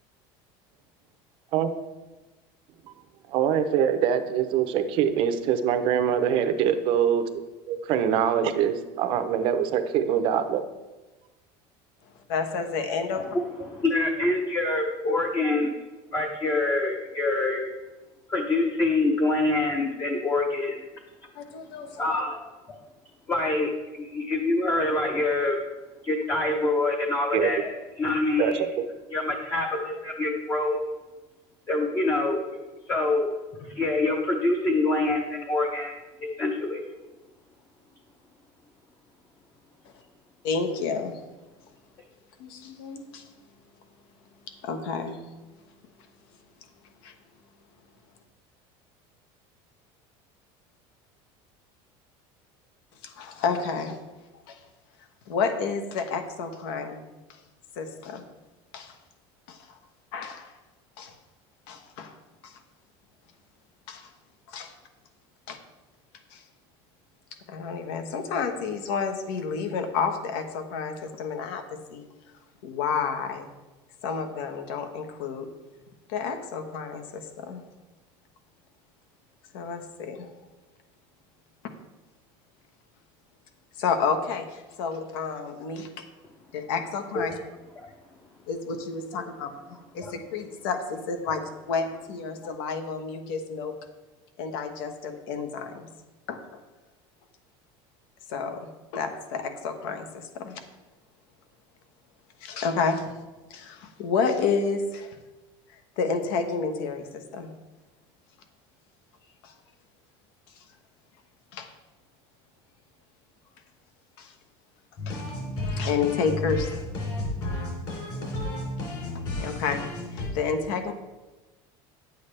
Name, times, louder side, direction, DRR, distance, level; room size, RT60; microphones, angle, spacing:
voice 1, 3.3-7.2 7.7-10.6 27.3-27.5 28.4-28.8, right 8 dB, 45° right, 9 dB, 0.6 m, -24 dB
voice 2, 12.3-13.2 21.3-22.2 40.4-41.2 42.4-43.2 44.6-45.2 47.0-47.1 53.0-54.0 54.5-54.6 55.3-57.0 57.8-58.3 58.7-59.0 59.5-59.7 60.1-60.5 61.0-61.1 61.7-62.2 62.4-62.6 63.9-64.1 64.5-64.7 65.5-65.6 66.3-66.4 67.5-71.6 71.9-72.0 72.6-73.5 74.0-75.5 76.1-77.6 79.5-80.3 83.8-86.0 86.5-87.3 88.5-93.8 94.4-95.9 96.3-96.6 98.3-100.6 102.4-103.0 103.5-105.1 106.0-107.5 109.4-109.5 111.5-111.7 114.2-114.3 115.1-115.2 115.7-116.8 119.1-119.8 120.1-120.9, left 5 dB, 75° left, 6 dB, 1.1 m, -30 dB
voice 3, 13.1-15.8 16.1-17.7 18.3-20.9 22.0-22.8 23.3-25.6 26.0-28.6 29.1-30.8 31.7-36.9 87.1-87.4 87.8-87.9 90.0-90.1 91.3-91.4 92.4-92.5, left 2 dB, 20° left, 2 dB, 0.7 m, -26 dB
sound 1, 115.0-120.3, left 1 dB, 40° left, 3.0 m, -32 dB
10.0 x 8.2 x 3.3 m, 1.1 s
cardioid pair, 175°, 12 cm